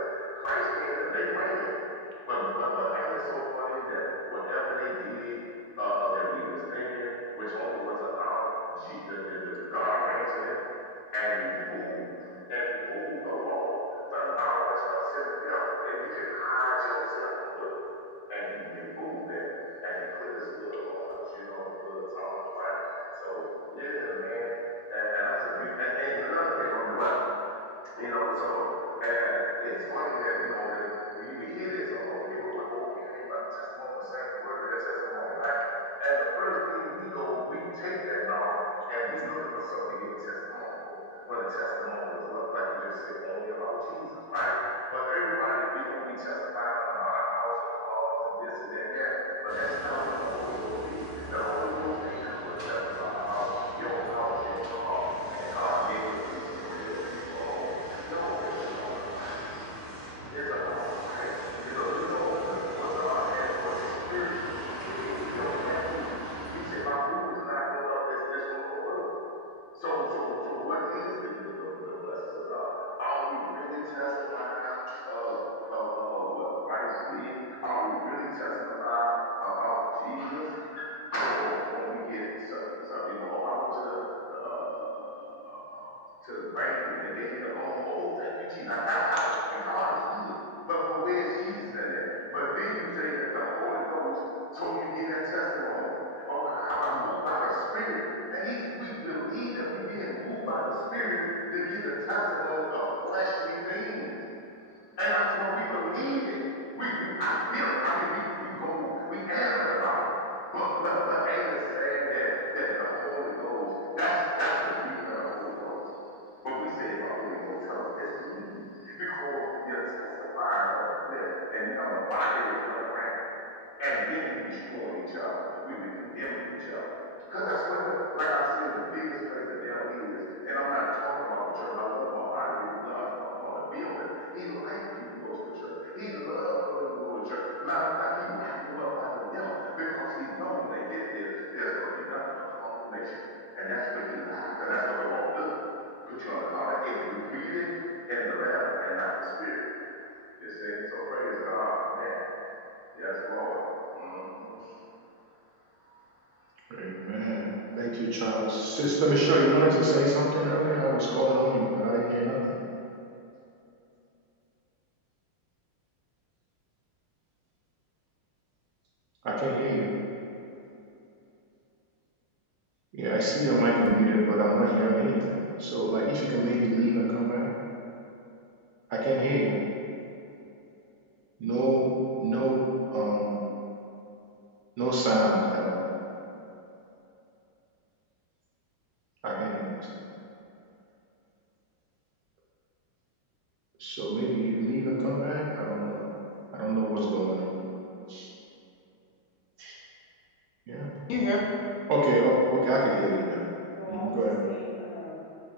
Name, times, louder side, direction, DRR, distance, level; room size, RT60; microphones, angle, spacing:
voice 1, 0.0-1.7 2.3-4.0 4.3-5.4 5.8-7.1 7.4-8.4 8.7-10.6 11.1-17.8 18.3-23.4 23.7-24.5 24.9-27.1 28.0-30.9 31.1-53.5 53.7-59.7 60.3-66.1 66.5-69.1 69.7-75.4 75.6-84.0 84.3-85.9 86.2-90.3 90.7-94.1 94.5-98.0 98.3-104.1 105.0-106.4 106.7-110.1 110.5-113.7 114.0-115.8 116.4-123.3 123.8-126.9 127.3-142.2 142.5-143.2 143.5-145.5 146.1-149.7 150.4-152.2 152.9-153.6 153.9-154.5, equal, 55° left, -12 dB, 2.1 m, -31 dB
sound 1, 49.5-66.8, right 1 dB, 50° right, 0.8 m, -40 dB
voice 2, 156.7-157.5 157.8-162.5 169.2-169.9 172.9-177.5 178.9-179.5 181.4-182.7 182.9-183.4 184.8-185.8 189.2-189.7 193.8-196.1 196.5-197.6 198.1-198.3 199.6-199.7 200.7-200.9 201.9-203.4 203.9-204.4, right 1 dB, 75° right, -3 dB, 1.4 m, -26 dB
voice 3, 203.7-205.1, left 2 dB, 75° left, -4 dB, 1.4 m, -32 dB
7.2 x 2.5 x 2.4 m, 2.7 s
omnidirectional pair, 2.4 m